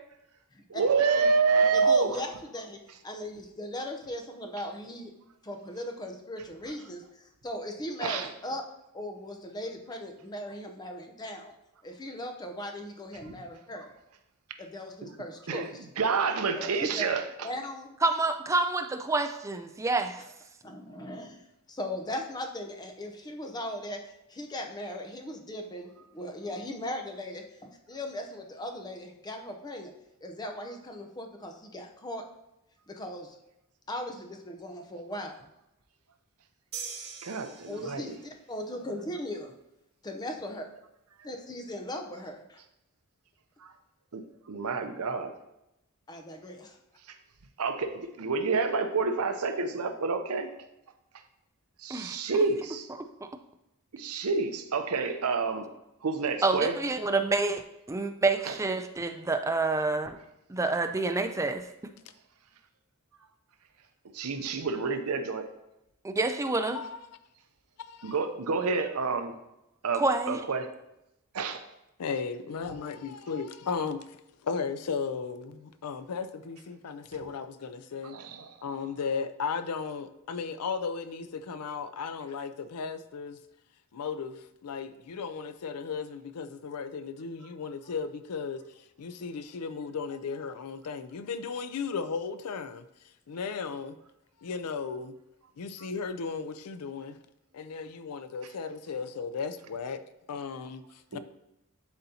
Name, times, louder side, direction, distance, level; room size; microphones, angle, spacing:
voice 1, 0.7-2.2 8.0-8.3 15.5-17.5 37.2-38.1 43.6-43.7 44.1-44.2 44.5-45.3 47.1-47.2 47.6-50.5 51.8-52.9 53.9-55.7 56.0-56.8 58.5-58.6 64.1-65.5 68.0-69.4 69.8-70.7 71.3-71.6 78.0-78.6 95.8-95.9 101.1-101.2, right 4 dB, 70° right, 0.7 m, -28 dB
voice 2, 1.7-5.1 5.4-8.6 8.9-11.5 11.8-13.9 14.6-15.9 16.5-17.1 17.4-17.9 20.6-24.0 24.3-29.9 30.2-32.2 32.9-33.4 33.9-35.5 37.7-39.5 40.0-40.6 41.2-42.6 46.1-46.8, left 1 dB, 20° left, 0.7 m, -38 dB
voice 3, 18.0-20.2 51.9-52.2 56.4-57.6 57.9-60.2 60.5-61.6 66.0-66.8 69.9-70.4, right 3 dB, 15° right, 0.4 m, -28 dB
sound 1, 36.7-38.3, right 6 dB, 45° right, 1.5 m, -41 dB
voice 4, 66.6-67.0 67.8-68.1 72.0-74.0 74.4-78.2 78.6-83.4 83.9-88.6 89.0-92.9 93.3-94.0 94.4-95.2 95.6-97.2 97.5-100.0 100.3-100.8 101.1-101.2, left 5 dB, 85° left, 0.5 m, -35 dB
11.5 x 4.1 x 2.8 m
head